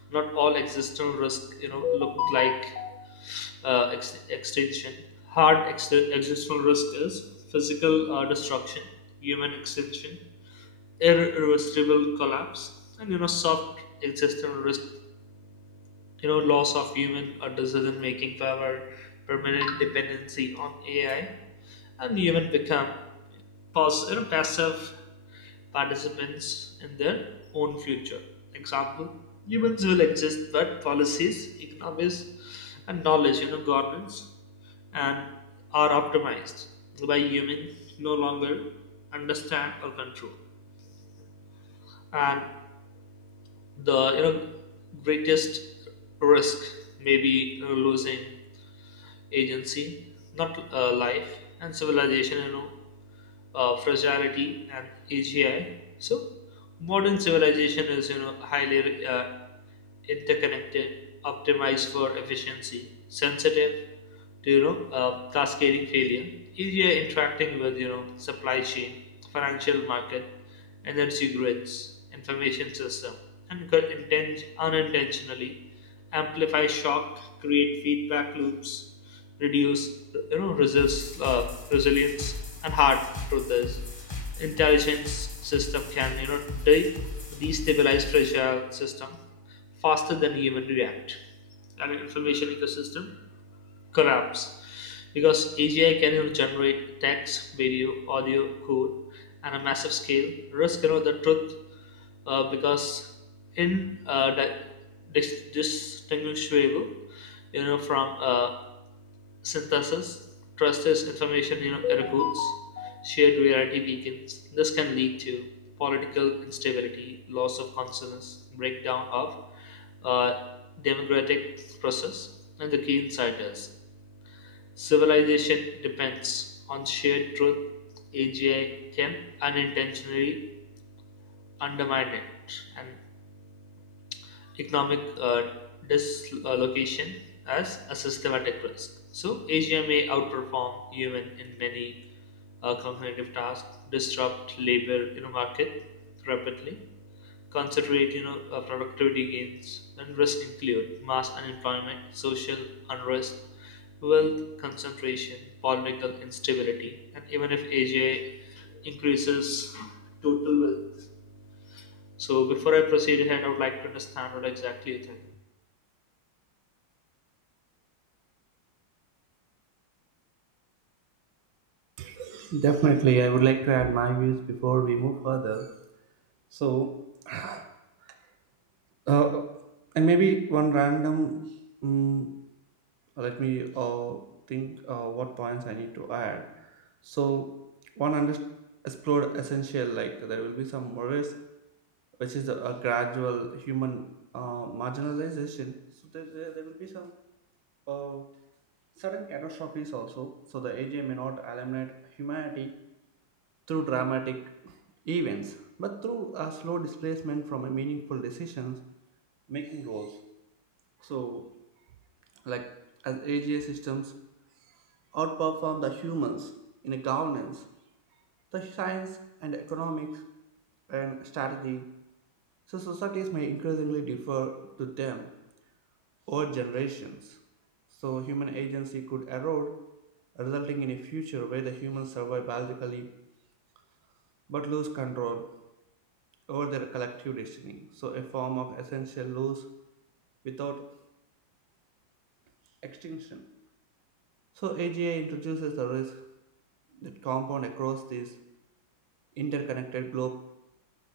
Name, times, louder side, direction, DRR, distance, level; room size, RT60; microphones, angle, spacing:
voice 1, 0.0-5.0 5.3-7.2 7.5-8.8 9.2-10.2 10.5-10.7 11.0-12.7 13.0-13.7 14.0-14.8 16.2-21.3 21.7-22.9 23.7-25.0 25.3-27.2 27.5-28.2 28.5-29.1 29.4-34.3 34.9-35.3 35.7-36.7 36.9-37.7 38.0-38.7 39.1-40.3 41.9-42.5 43.8-44.5 44.9-45.6 46.2-48.3 49.0-49.9 50.3-52.7 53.5-55.7 56.0-56.2 56.8-59.3 60.1-61.0 61.2-63.8 64.4-68.9 69.3-70.3 70.8-73.2 73.5-75.6 76.1-78.8 79.1-82.3 82.6-83.8 84.4-86.9 87.3-89.2 89.8-91.2 91.8-93.1 93.9-101.5 102.3-103.1 103.6-104.6 105.1-108.5 109.4-110.2 110.6-115.5 115.8-120.4 120.8-122.3 122.6-123.7 124.8-127.6 128.1-130.4 131.6-133.0 134.3-135.5 135.8-137.2 137.5-138.9 139.1-141.9 142.6-143.6 143.9-145.7 146.2-146.8 147.5-153.3 153.6-154.3 154.6-155.4 155.6-159.9 160.2-160.8 161.7-161.9 162.2-165.2, left 7 dB, 75° left, 9 dB, 1.3 m, -27 dB
sound 1, 80.8-88.4, left 2 dB, 35° left, 0.5 m, -36 dB
voice 2, 172.0-175.7 176.5-176.9 177.3-177.7 179.1-179.5 179.9-181.4 181.8-182.3 183.2-184.2 184.5-186.4 187.0-187.5 188.0-188.4 188.8-191.3 192.2-194.0 194.3-195.7 196.1-197.1 197.9-198.2 199.0-201.9 202.2-202.7 203.7-204.4 204.6-204.7 205.1-208.7 209.5-210.2 211.0-211.4 212.5-212.6 213.0-214.1 215.1-216.5 216.8-217.6 218.5-220.2 220.9-221.9 222.7-225.3 226.3-227.4 228.0-229.7 230.4-233.1 234.5-235.5 236.5-239.7 240.4-240.8 242.8-243.4 244.6-246.2 247.0-248.3 249.4-250.3, right 6 dB, 70° right, 7 dB, 1.3 m, -30 dB
11.5 x 5.5 x 4.1 m, 0.93 s
omnidirectional pair, 2.2 m